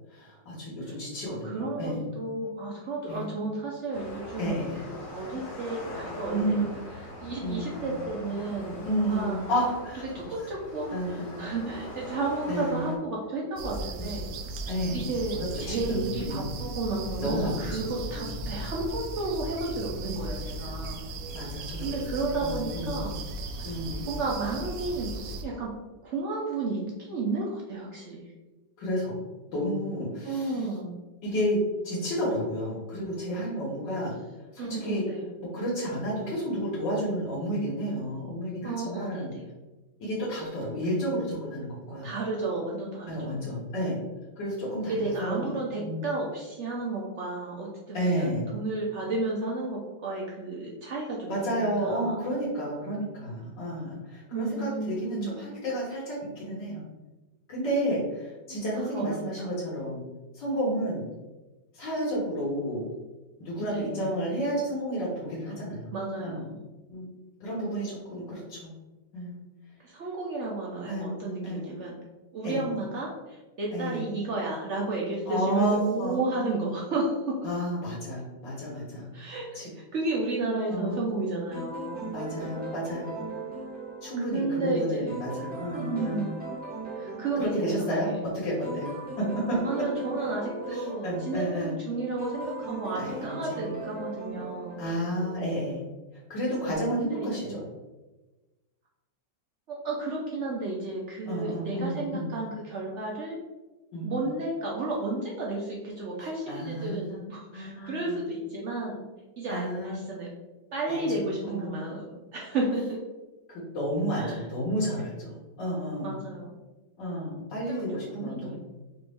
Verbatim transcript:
아주 요즘 지치거든요. 그런 예. 것도 아 저 그런 것 아 예. 저는 사실 요즘 예. 어릴 때 아 그러니까 어릴 때 음. 이십 음. 이십 대 때는 음. 뭔가 아. 이렇게 쪼끔쪼끔 예. 이제 자원봉사도 예. 하고 막 좀 했던 것 같은데 예. 이제 그렇죠. 제 지금 일이 바쁘고 너무 나서는 바쁘죠. 그거 다 예 한 번도 해 본 적이 없는 거예요 제가. 맞아. 저도 근데 그러다 보니까 음. 뭔가 많이 약간 공허한 부분이 있긴 있는 것 같아요 확실히. 그래서 너무 어. 이게 지치더라고요. 그리고 제 하는 업무가 음 솔직히 네. 뭐 그렇지 않아도 계속 누굴 도와주는 업무이기는 해요. 업무이긴 어 하지만 네네. 이게 또 다르더라고요. 일적으로 접근하는 것과. 다르죠. 완전 예 다르죠. 완전. 예. 그래서 쪼끔 이게 내가 달라서 아무런 대가 음. 없이 하는 것과 어쨌든 그냥 예. 돈을 받으면서 하는 것과의 그 차이가 좀 맞아요. 어 있으니까. 그러니까, 그러니까. 어. 그런 생각이 들기는 좀 음. 할 때가 살짝 있기는 해요. 근데 진짜 음 선생님 말씀하신 어렵다. 것처럼 성공은 사회적으로 누구라도 네. 인정을 해야지 성공이라고 보기는 하잖아요. 어. 맞아요. 음 그런 부분이 쪼끔 그렇죠. 예. 그 성공이라고 하면 약간 예. 어떤 예. 느낌이냐면 우리 예. 엄마가 "내 딸이 예. 이거야."라고 얘기했을 때 주변에서 아. "오." 하는 거. 아 맞아. 맞아, 맞아. 그치. 그게 우리나라에서는 어. 성공이잖아요. 맞아요, 맞아요. 충분히 그 근데 부분은 이제 맞아. 어. 음 그건 그렇게 이제 되셨어요? 저의 어떻게 할 건데요? 아니요. 저는 아직도 예 진행 예예. 중이라고 생각하고 아직 아이 참. 까마득까마득이요. 아 예예. 그래도 과정은 근데 이제 행복하시죠? 어 아 그렇긴 한데 이제 그 내가 어어어 음. 생각한 그 결과를 못 음. 낼까 물론 언젠가 낼 수 있겠죠. 뭐 팔십이 아. 되든 뭐 그럴 수도 있지만 이제 아 아. 아시잖아요. 빨리 알죠. 내고 싶은 그 어. 마음. 그 너무 알죠. 너무 잘 알죠. 어어어. 맞아요. 어 빨리 그래서 되고 좀 싶은 마음 고민이에요. 너무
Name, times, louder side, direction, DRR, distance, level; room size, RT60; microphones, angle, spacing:
voice 1, 0.1-2.1 3.1-3.2 4.4-4.8 6.3-6.7 7.4-7.9 8.8-10.0 10.9-11.4 12.5-12.9 14.7-15.1 15.5-16.5 17.2-18.3 21.3-23.0 23.6-24.0 28.8-29.1 29.5-30.6 31.2-31.6 31.8-34.1 34.5-35.0 35.5-39.3 40.0-42.1 43.1-44.0 44.4-45.5 45.8-46.0 47.9-48.4 51.3-56.8 57.5-60.0 60.3-61.1 61.7-62.9 63.4-65.9 66.2-66.4 66.9-67.1 67.4-68.7 69.1-69.4 70.9-71.1 71.4-71.6 72.4-72.6 73.7-74.0 75.3-76.1 77.4-79.1 79.5-79.7 80.7-81.1 82.1-83.1 84.0-86.3 87.4-89.6 90.7-91.8 93.0-93.8 94.8-95.8 96.3-97.6 101.3-102.3 103.9-104.1 106.5-108.2 109.5-109.9 110.9-111.8 113.7-116.1 117.0-118.6, equal, 75° left, -6 dB, 1.9 m, -31 dB
voice 2, 1.3-4.6 4.8-6.7 7.0-9.4 10.0-14.3 14.9-21.1 21.8-23.2 23.6-23.7 24.1-25.8 26.0-28.2 30.2-30.9 34.6-35.3 38.6-39.4 42.0-43.5 44.9-52.2 54.3-55.4 58.7-59.5 63.6-64.1 65.9-66.5 69.8-72.0 72.3-77.4 79.1-79.5 79.9-82.1 84.3-85.1 85.8-86.3 87.0-88.1 89.6-94.8 97.0-97.5 99.7-103.4 104.0-109.1 109.4-110.3 110.7-113.0 114.2-114.4 116.0-116.6 117.7-118.6, right 2 dB, 65° right, -3 dB, 0.7 m, -32 dB
sound 1, 3.9-13.0, left 1 dB, 50° left, 1.1 m, -41 dB
sound 2, 13.6-25.4, right 2 dB, 90° right, 1.3 m, -37 dB
sound 3, 81.5-95.7, right 3 dB, 10° right, 0.5 m, -39 dB
5.0 x 2.6 x 3.4 m, 1.1 s
omnidirectional pair, 2.0 m